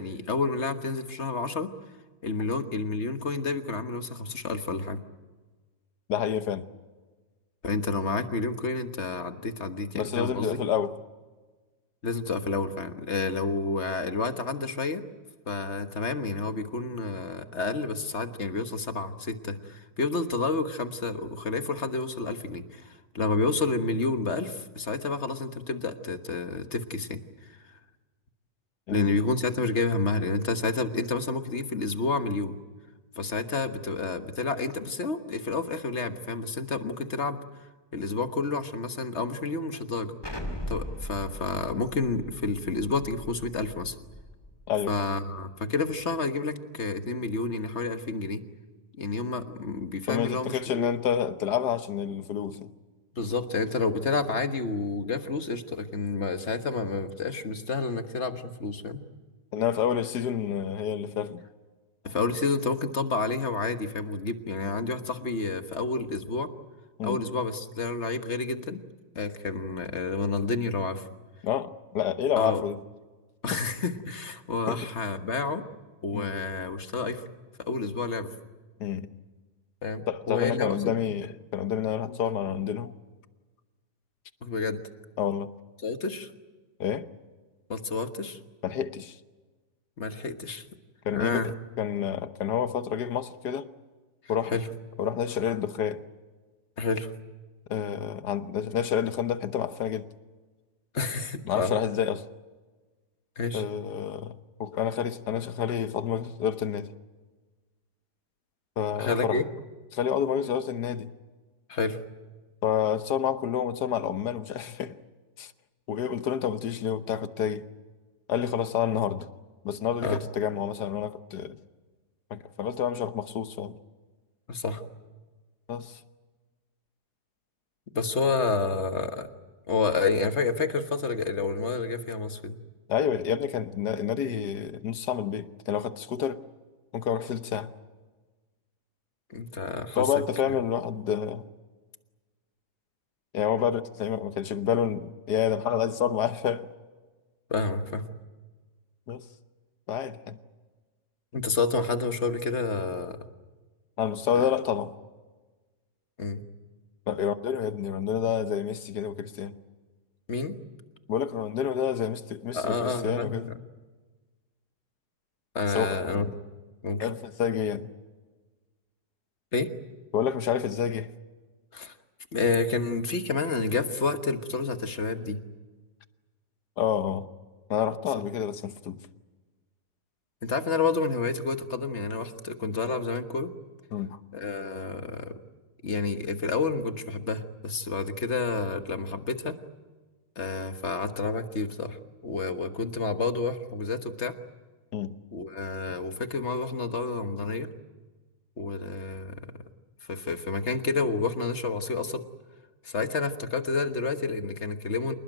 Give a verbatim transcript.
يعني اول ما اللعبه بتنزل في شهر عشرة، المليون المليون كوين ده بيكون عامل مثلا خمستاشر ألف ولا حاجه. ده حقيقي فعلا. فانت لو معاك مليون كوين انت عديت عديت، يعني بس فاهم لازم تبقى في قصدي. الاول. لازم تبقى في الاول فعلا. آه، لو آه، الوقت عدى شويه فتمام، يعني هو بيكون آه، اقل، بس ساعات يعني بيوصل سبعة ستة، بيفضل تدرج خمسة وخلافه لحد ما يوصل ألف جنيه. لما بيوصل المليون بألف ساعتها بقى خلاص انت بتبدأ ت- ت- تفكس يعني. لان امم. بيكون ساعتها مش جايب همها، لان انت ساعتها بت... انت مثلا ممكن تجيب في الاسبوع مليون، فساعتها بتبقى بتلعب انت بس، هو في الاول وفي الاخر لعب فاهم، بس انت ممكن تلعب الاسبوع كله عشان مثلا، او مش مليون مش الدرجه. طب ف... فممكن في ال... في الاسبوع تجيب خمسمية الف مثلا. ف... ايوه فاهم. فكده في الشهر هيجيب لك اتنين مليون، يعني حوالي ألفين جنيه. يعني هما بيفهم فما اللي هو مش. تعتقدش ان انت تلعبها عشان الفلوس؟ بالظبط، يعني انت لو بتلعب عادي وجا فلوس قشطه، لكن ما- ساعتها ما ما بتبقاش مستاهل انك تلعب عشان فلوس فاهم. انها في اول السيزون هي اللي فيها. في اول سيزون انت ممكن تطبق عليها وعادي فاهم وتجيب، يعني عندي واحد صاحبي في اول اسبوع، اول امم. اسبوع بس طلع له لعيب غالي جدا. آه، كان آه، رونالدينيو لو عارفه. اه لا، ايه لو عارفه اه. دي. وراح باعه امم. و- واشترى ايفون في اول اسبوع لعب امم. فاهم، تعرف انا كان واللعبه اصلا. قدامي كان قدامي ان انا اروح اتصور مع رونالدينو. بجد؟ اه والله. صورتش؟ ايه. ما اتصورتش؟ ما لحقتش. ما لحقتش. كان ايه بقى اه. كان كان هو فتره جه في مصر كده، وراح حلو. وراح نادي شرقية الدخان. حلو. آه عند نادي شرقية الدخان ده في حته معفنه جدا، ما اعرفش راح اه. ازاي اصلا. ماشي. آه وانا خالي انا خالي في عضو مجلس اداره النادي. ف- خالك فرح ايه؟ خالي عضو مجلس اداره النادي. حلو. فاتصور معاهم كلهم، اتصور مع العمال ومش عارف ايه. وايه قلت له انت ما قلتليش ليه وبتاع كنت اجي. قال لي خلاص تعالى النهارده. بس النهارده دي كانت اه. التجمع مثلا وانا كنت، فقلت بقى مش هروح مخصوص فاهم. صح. بس. بس هو هو يعني فاكر فاكر الفترة اللي جا- لو المرة اللي جه فيها مصر دي. ايوه يا ابني، كان النا- النادي نص ساعه من البيت، يعني لو خدت سكوتر ممكن اروح تلت ساعه. انت هو بقى انت حظك. فاهم الواحد، يعني هو بقى تلاقيه ما كانش في باله إن- يا ده محمد عايز يتصور معايا فاهم. فاهمك فاهم. بس عادي يعني. انت صورت مع حد مشهور قبل كده؟ على المستوى ده لا آه. طبعا. مم. لا، رونالدينو يا ابني، رونالدينو ده زي ميسي كده وكريستيانو. مين؟ بقول لك رونالدينو ده زي ميسي اه، ميسي اه، آه، انا وكريستيانو كده. فاهمك. سواء. انا انا مش ممكن. عارف ازاي جه يعني. ايه؟ بقول لك مش عارف ازاي جه. آه كان في كمان، انا جه في وقت البطولة بتاعت الشباب دي. اه اه، انا رحتها قبل صح. كده بس مش فضول. انت عارف ان انا برضه من هواياتي كرة القدم، يعني انا واحد كنت بلعب زمان كورة. مم. آه. يعني في الاول ما كنتش بحبها، بس بعد كده لما حبيتها آه فقعدت ألعبها كتير بصراحة، و- وكنت مع برضه واحد حجوزات وبتاع. مم. و- وفاكر مرة رحنا دورة رمضانية، و في, في, في مكان كده ورحنا نشرب عصير قصب. ساعتها أنا افتكرت ده دلوقتي، لأن كانوا يكلموا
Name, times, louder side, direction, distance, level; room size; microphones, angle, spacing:
voice 1, 0.0-1.7 2.2-5.0 7.6-10.6 12.0-15.0 15.5-27.2 28.9-32.6 33.2-37.4 37.9-40.2 40.7-43.9 44.9-48.4 49.0-50.9 53.1-59.0 62.0-66.5 67.0-68.8 69.1-71.1 72.4-72.6 73.4-75.6 76.0-77.3 77.6-78.3 79.8-80.9 82.1-82.2 84.4-84.8 85.8-86.3 87.7-88.4 90.0-90.6 91.1-91.5 94.2-94.7 96.8-97.1 100.9-101.7 103.4-103.6 109.0-109.5 111.7-112.0 120.0-120.2 124.5-124.8 127.9-129.3 129.7-132.6 139.3-140.1 147.5-148.0 151.3-153.2 154.3-154.4 156.2-156.4 160.3-160.6 162.5-163.4 165.5-166.3 166.8-167.1 169.5-169.7 171.7-171.9 172.3-175.4 180.4-183.5 184.3-185.4 185.8-189.6 190.4-194.4 195.3-197.7 198.6-199.4 200.1-202.2 202.8-205.1, left 4 dB, 45° left, 1.5 m, -29 dB
voice 2, 6.1-6.7 9.9-11.0 28.9-29.1 44.7-44.9 50.1-52.7 59.5-61.4 67.0-67.2 71.4-72.8 73.5-73.6 74.7-74.8 76.1-76.3 78.8-79.1 80.1-82.9 85.2-85.5 86.8-87.1 88.6-89.2 91.0-91.5 91.8-93.7 94.3-94.5 95.0-96.0 97.7-100.1 101.5-102.2 103.5-106.9 108.8-109.4 109.9-111.1 112.6-115.0 115.4-115.5 115.9-117.6 118.3-119.3 119.6-121.6 122.3-123.8 125.7-126.0 132.9-136.4 136.9-137.7 139.9-141.4 143.3-146.7 149.1-149.2 149.9-150.4 154.0-154.9 157.1-159.5 161.1-163.5 165.7-166.3 167.0-167.9 170.1-171.1 176.8-177.3 177.7-179.0 183.9-184.2 194.9-195.2, left 9 dB, 80° left, 1.6 m, -29 dB
Explosion, 40.2-44.9, left 1 dB, 15° left, 2.6 m, -39 dB
27.0 x 20.0 x 9.1 m
omnidirectional pair, 1.7 m